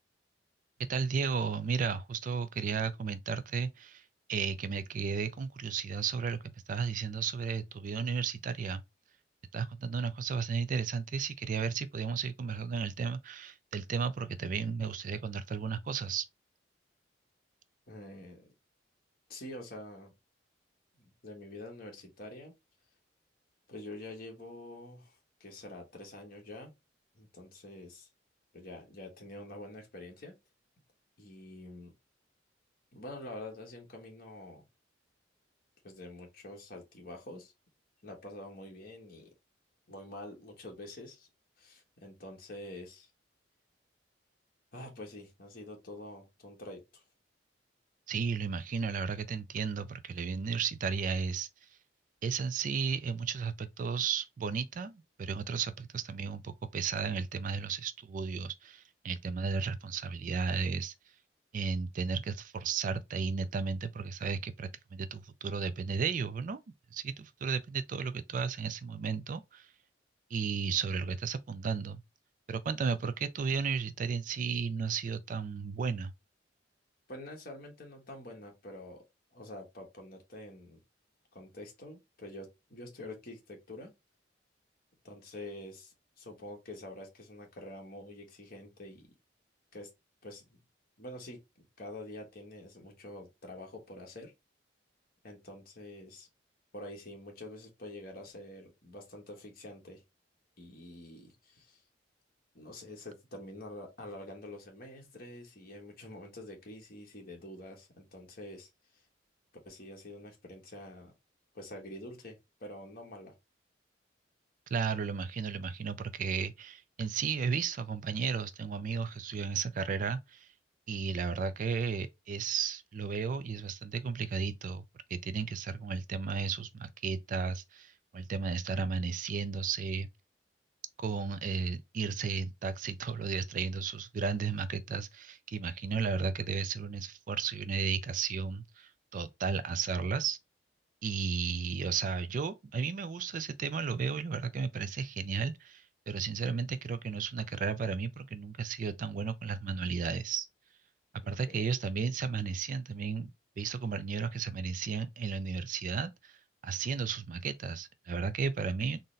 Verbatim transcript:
¿Qué tal, Diego? Mira, justo quería comentarte eh, que me quedé con curiosidad sobre lo que me estabas diciendo sobre tu vida universitaria. Me estabas contando unas cosas bastante interesantes y quería ver si podíamos seguir conversando en el tema del tema porque también me gustaría contarte algunas cosas. Eh, sí, o sea, de mi vida universitaria, pues yo ya llevo, ¿qué será? Tres años ya. Entonces, pues ya, ya he tenido una buena experiencia. Y mm, bueno, la verdad ha sido un camino, pues de muchos altibajos. La he pasado muy bien y muy mal muchas veces. Entonces, ah, pues sí, ha sido todo, todo un trayecto. Sí, lo imagino, la verdad que te entiendo porque la vida universitaria es, es en sí en muchos aspectos bonita, pero en otros aspectos también un poco pesada en el tema de los estudios, en el tema de las responsabilidades, en tener que esforzarte ahí netamente porque sabes que prácticamente tu futuro depende de ello, ¿no? Sí, tu futuro depende de todo lo que tú hagas en ese momento y sobre lo que estás apuntando. Pero cuéntame, ¿por qué tu vida universitaria en sí no ha sido tan buena? Pues necesariamente no tan buena, pero, o sea, para ponerte en contexto, pues yo, yo estudio arquitectura, entonces supongo que sabrás que es una carrera muy exigente y que es, pues, bueno, sí, cada día tienes mucho trabajo por hacer, entonces, por ahí sí, muchas veces puede llegar a ser bastante asfixiante y, no sé, se te terminan ala- alargando los semestres y hay muchos momentos de crisis y de dudas, entonces... Pues sí, ha sido una experiencia pues agridulce, pero no mala. Claro, lo imagino, lo imagino, porque en sí he visto compañeros, tengo amigos que estudian esa carrera y la verdad que es, lo veo y es bastante complicadito, porque tienen que estar con el tema de sus maquetas, con el tema de estar amaneciéndose, con eh, irse en taxi todos los días trayendo sus grandes maquetas, que imagino la verdad que debe ser un esfuerzo y una dedicación total hacerlas. Y, o sea, yo, a mí me gusta ese tema, lo veo y la verdad que me parece genial, pero sinceramente creo que no es una carrera para mí porque nunca he sido tan bueno con las manualidades. Aparte que Ok. ellos también se amanecían, también he visto compañeros que se amanecían en la universidad haciendo sus maquetas. La verdad que para mí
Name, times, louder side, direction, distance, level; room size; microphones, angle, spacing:
voice 1, 0.9-4.0 4.3-8.8 9.5-16.3 48.1-51.5 52.2-60.9 61.5-66.6 66.9-69.7 70.3-72.0 72.5-76.1 114.7-120.5 120.9-124.8 125.1-130.1 131.0-140.4 141.0-150.5 151.3-153.3 153.6-156.4 156.6-159.0, right 5 dB, 45° right, 0.3 m, -34 dB
voice 2, 17.9-18.5 19.3-20.1 20.9-22.5 23.7-26.7 27.1-28.1 28.5-30.4 31.2-31.9 32.9-34.6 35.8-37.5 38.0-39.3 39.9-41.3 41.6-43.1 44.7-47.0 77.1-79.0 79.3-80.8 81.3-83.9 85.0-89.1 89.7-89.9 90.2-90.6 91.0-94.3 95.2-96.3 96.7-100.0 100.6-101.8 102.5-108.7 109.6-111.1 111.5-113.3 151.2-151.6, left 1 dB, 50° left, 1.3 m, -47 dB
3.9 x 2.1 x 3.8 m
head